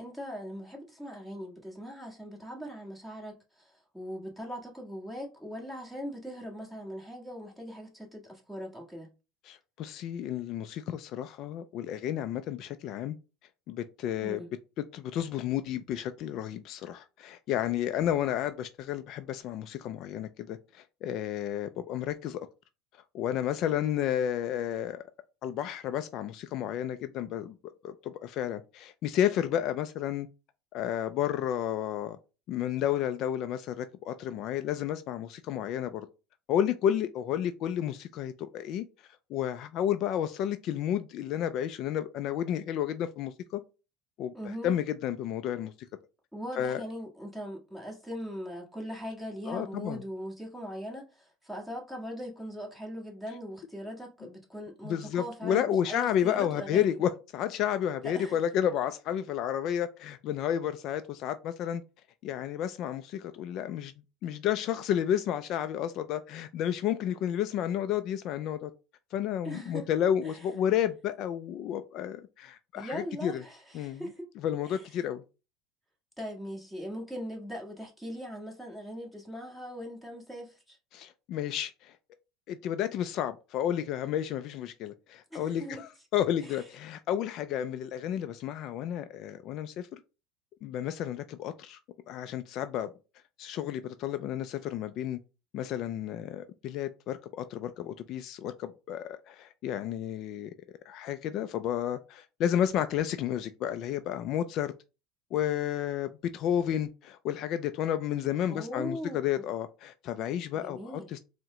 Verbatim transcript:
أنت لمّا بتحب تسمع أغاني بتسمعها عشان بتعبّر عن مشاعرك وبتطلّع طاقة جواك، والّا عشان بتهرب مثلًا من حاجة ومحتاج حاجة تشتت أفكارك أو كده؟ بُصّي، الموسيقى الصراحة والأغاني عامةً بشكل عام بت إمم. بت بت بتضبط مودي بشكل رهيب الصراحة. يعني أنا وأنا قاعد باشتغل باحب أسمع موسيقى معيّنة كده، آآ بابقى مركّز أكتر. وأنا مثلًا آآ على البحر باسمع موسيقى معيّنة جدًا ب ب بتبقى فعلًا مسافر بقى مثلًا آآ برّه من دولة لدولة مثلًا راكب قطر معيّن لازم أسمع موسيقى معيّنة برضه. هاقول لِك كل وهاقول لِك كل موسيقى هي تبقى إيه، وهاحاول بقى أوصّل لِك الmood اللي أنا باعيشه، إن أنا أنا ودني حلوة جدًا في الموسيقى، وباهتم اهم. جدًا بموضوع الموسيقى ده. ف واضح يعني أنت مقسّم كل حاجة ليها آه طبعًا، mood وموسيقى معيّنة، فأتوقع برضه هيكون ذوقك حلو جدًا واختياراتك بتكون منتقاة بالضبط. فعلًا ولأ مش أي وشعبي بقى اختيارات وهابهرِك وأغاني. ساعات شعبي وهابهرِك وأنا كده مع أصحابي في العربية بنهايبر ساعات، وساعات مثلًا يعني باسمع موسيقى تقولي لأ مش مش ده الشخص اللي بيسمع شعبي أصلًا، ده ده مش ممكن يكون اللي بيسمع النوع دوّة يسمع النوع دوّة. فأنا متلو وسب وراب بقى وأبقى بقى حاجات يالّا. كتيرة. إمم. فالموضوع كتير أوي. طيب ماشي، ممكن نبدأ وتحكي لي عن مثلًا أغاني بتسمعها وأنت مسافر. ماشي. أنتِ بدأتِ بالصعب، فأقول لِك أها ماشي ما فيش مشكلة. هاقول لِك ماشي. هاقول لِك دلوقتي. أول حاجة من الأغاني اللي باسمعها وأنا آآ وأنا مسافر ب مثلًا راكب قطر عشان ساعات ب شغلي بيتطلب إن أنا أسافر ما بين مثلًا آه، بلاد، باركب قطر، باركب أوتوبيس، واركب يعني حاجة كده، فب لازم أسمع classic music بقى اللي هي بقى موتزارت وبيتهوفن والحاجات ديّة، وأنا من زمان باسمع الموسيقى ديّة أوه! آه. فباعيش بقى جميل. وباحط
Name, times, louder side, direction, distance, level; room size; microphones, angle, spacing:
voice 1, 0.0-9.1 14.2-14.5 44.3-44.8 46.3-57.0 58.0-58.4 69.4-69.9 70.2-70.4 72.7-74.3 74.6-74.8 76.2-80.8 85.3-85.8 86.4-86.6 108.5-109.4 110.6-111.1, equal, ahead, 1.5 m, -40 dB
voice 2, 9.4-13.2 13.7-14.4 14.8-22.5 23.1-25.0 25.4-27.6 27.8-30.3 30.7-32.2 32.5-36.0 36.5-38.8 39.3-43.6 44.2-44.3 44.6-45.7 46.6-46.8 49.5-50.0 54.8-61.8 62.2-63.9 64.2-68.7 69.1-73.4 73.7-74.0 74.4-75.2 80.9-81.9 82.5-90.0 90.6-91.8 92.1-92.9 93.4-95.2 95.5-100.5 100.9-104.7 105.3-111.2, left 10 dB, 55° left, 0.3 m, -31 dB
4.4 x 2.1 x 3.7 m
supercardioid pair, 115°, 0 cm